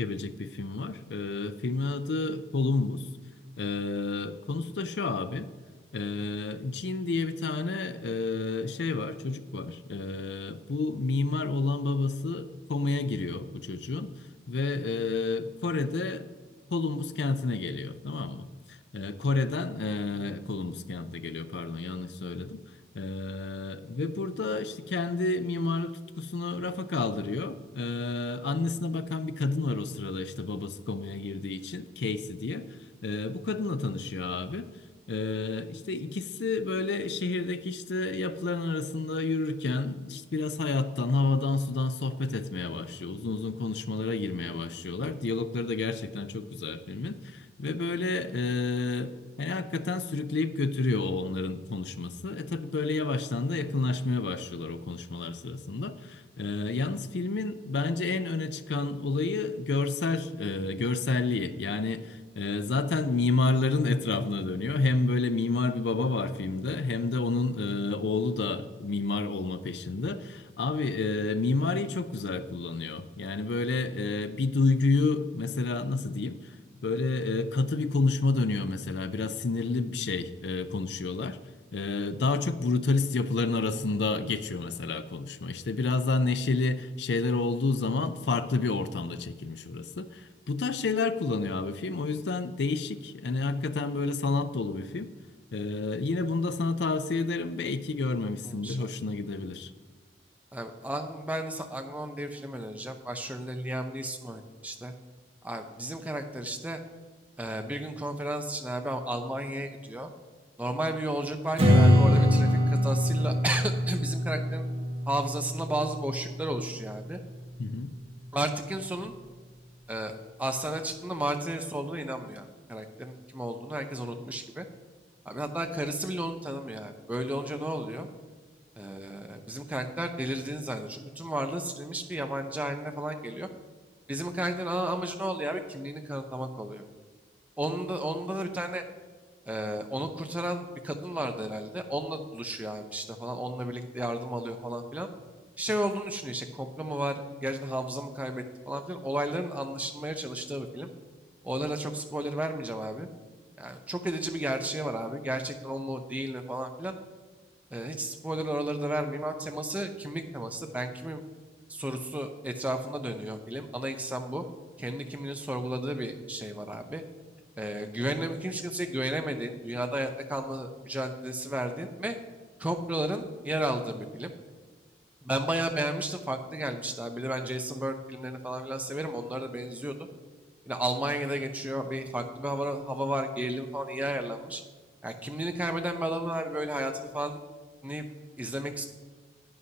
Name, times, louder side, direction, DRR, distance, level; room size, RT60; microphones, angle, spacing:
voice 1, 0.0-3.1 3.6-5.5 5.9-14.1 14.5-16.3 16.7-22.6 22.9-32.7 33.0-34.7 35.1-76.6 76.8-81.4 81.7-95.1 95.5-99.7 117.6-117.9, left 3 dB, 75° left, 12 dB, 0.5 m, -30 dB
voice 2, 98.5-98.9 100.5-104.9 105.4-106.8 107.4-110.1 110.6-114.7 115.1-117.2 118.3-119.1 119.9-120.1 120.4-124.7 125.3-128.1 128.8-133.5 134.1-136.8 137.6-138.8 139.5-145.1 145.6-150.9 151.4-153.1 153.6-156.9 157.7-161.2 161.7-164.4 164.8-167.0 167.6-172.2 172.6-174.3 175.2-180.0 180.7-184.6 185.0-187.4 187.8-188.0 188.4-188.9, right 1 dB, 10° right, 5 dB, 0.7 m, -33 dB
Strum, 111.6-116.8, equal, 30° right, 1.4 m, -24 dB
11.0 x 9.4 x 2.8 m, 1.5 s
head